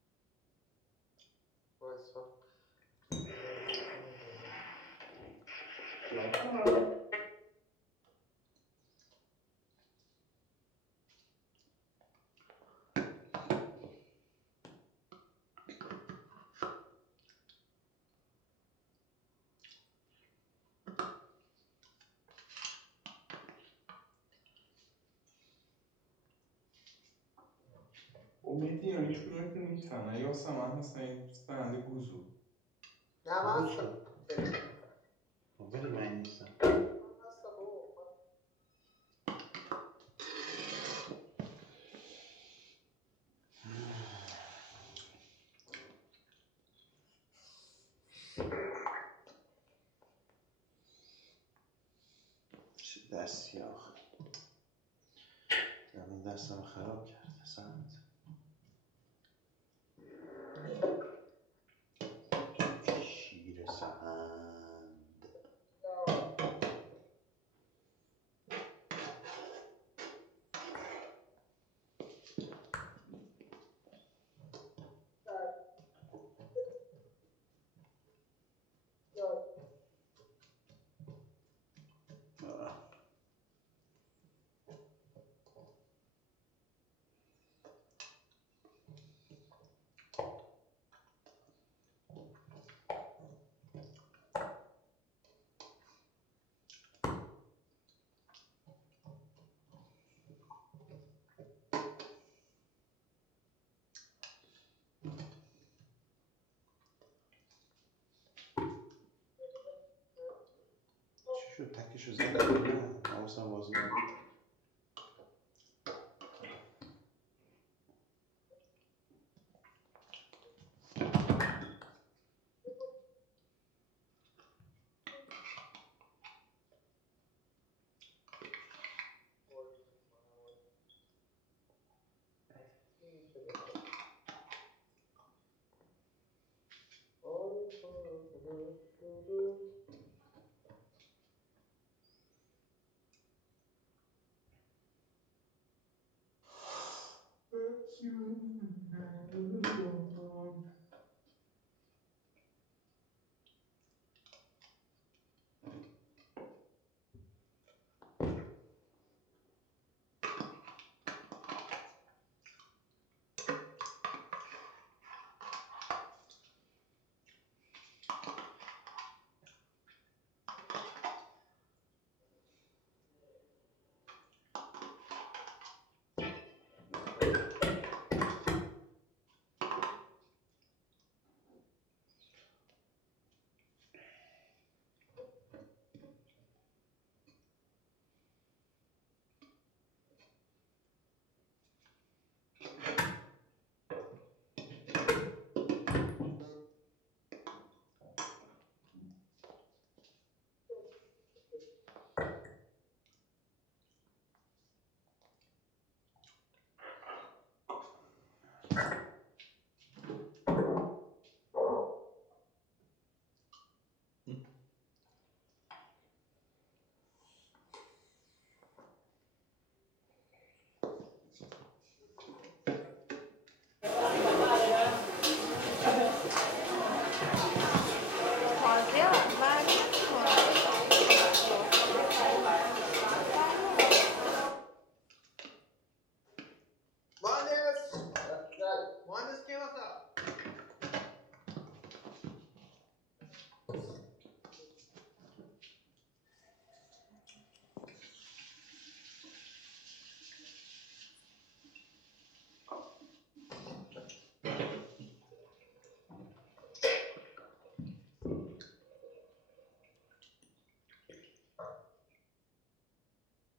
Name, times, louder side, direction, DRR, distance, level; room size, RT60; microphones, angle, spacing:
voice 1, 1.8-2.2 3.1-6.8 33.2-33.6 34.3-34.6 35.8-36.0 36.6-38.1 47.3-47.7 48.1-49.0 55.5-55.6 60.0-60.9 65.8-66.2 75.3-75.5 79.1-79.4 97.0-97.1 109.4-109.8 110.2-110.3 111.3-111.4 112.3-112.7 113.7-114.2 122.8-122.9 129.5-129.7 130.4-130.5 133.0-133.5 137.2-138.7 139.0-139.6 158.2-158.4 176.2-176.3 176.9-177.3 177.6-177.7 196.2-196.3 200.7-200.8 202.2-202.3 210.5-210.8 211.5-211.8 215.7-215.8 217.7-217.8 222.2-222.5 225.7-225.8 237.2-240.0 243.7-243.8 246.7-246.8 253.5-254.1 256.1-256.3 256.8-257.3 258.2-258.3 261.6-261.7, left 2 dB, 15° left, 1 dB, 1.4 m, -37 dB
voice 2, 6.1-6.8 28.4-32.2 116.4-116.6 146.4-147.2 147.5-150.6 198.9-199.1 206.8-207.3 207.7-207.8 232.9-233.3, right 2 dB, 65° right, -2 dB, 1.4 m, -40 dB
voice 3, 12.4-14.0 15.7-16.7 19.6-19.8 20.9-21.1 22.3-24.0 24.8-24.9 25.4-25.5 26.7-27.0 27.7-28.3 28.6-28.7 29.0-29.2 32.8-32.9 33.4-33.9 34.3-34.4 35.6-36.5 39.3-39.8 40.2-42.8 43.5-45.4 45.7-45.8 50.9-51.3 52.0-52.2 52.5-54.4 55.1-55.5 56.0-58.0 58.3-58.4 60.5-60.9 62.0-65.3 66.1-67.0 68.5-69.7 70.0-70.2 70.5-71.1 72.0-72.6 74.4-74.9 76.0-76.5 79.1-79.2 79.6-79.7 81.0-81.2 81.8-82.8 84.7-84.8 85.6-85.7 87.6-87.7 88.0-88.1 88.9-89.4 92.1-92.8 93.7-93.9 95.6-96.0 96.7-96.8 98.7-98.8 99.0-99.9 100.3-100.4 100.7-101.0 101.4-102.1 103.9-104.7 105.0-105.3 108.4-108.5 110.3-110.4 111.3-114.0 115.0-115.3 115.9-116.6 120.1-120.2 120.8-121.4 125.1-125.8 126.2-126.3 128.0-129.1 132.5-132.7 133.5-134.6 136.7-137.0 137.7-137.8 139.9-140.1 140.3-141.1 149.0-149.1 149.6-149.8 150.9-151.0 154.6-154.7 155.6-155.9 160.2-161.8 162.4-162.6 163.4-166.4 167.3-167.4 167.7-169.1 169.4-169.6 169.9-170.0 170.5-171.2 174.1-174.2 174.5-175.7 176.9-177.2 178.2-178.3 179.6-180.0 182.2-182.5 183.9-184.5 185.2-185.7 185.9-186.1 192.6-193.0 193.9-194.2 194.6-195.1 195.6-196.0 196.4-196.5 197.3-197.6 198.2-198.6 199.4-199.5 200.9-201.0 201.6-201.7 206.2-206.3 208.4-208.8 209.4-209.5 209.8-210.3 214.3-214.4 221.0-221.6 221.8-222.8 223.1-223.5 223.8-224.4 224.8-225.0 225.5-225.9 226.3-226.5 226.7-226.8 227.3-227.9 228.2-228.6 229.8-229.9 230.7-231.3 232.4-233.4 235.4-235.5 236.4-236.5 237.3-237.4 238.1-238.3 238.5-238.6 240.2-241.1 241.5-242.8 243.2-243.8 244.2-245.7 247.9-252.8 253.4-256.8 257.4-257.8 258.8-259.2 260.9-261.0, right 6 dB, 45° right, 3 dB, 0.5 m, -44 dB
sound 1, 223.8-234.5, equal, 5° right, 1.1 m, -29 dB
voice 4, 228.6-230.7 231.1-231.8 233.3-234.3, left 8 dB, 70° left, 8 dB, 0.4 m, -32 dB
3.6 x 3.1 x 3.8 m, 0.76 s
figure-of-eight pair, 60°, 19 cm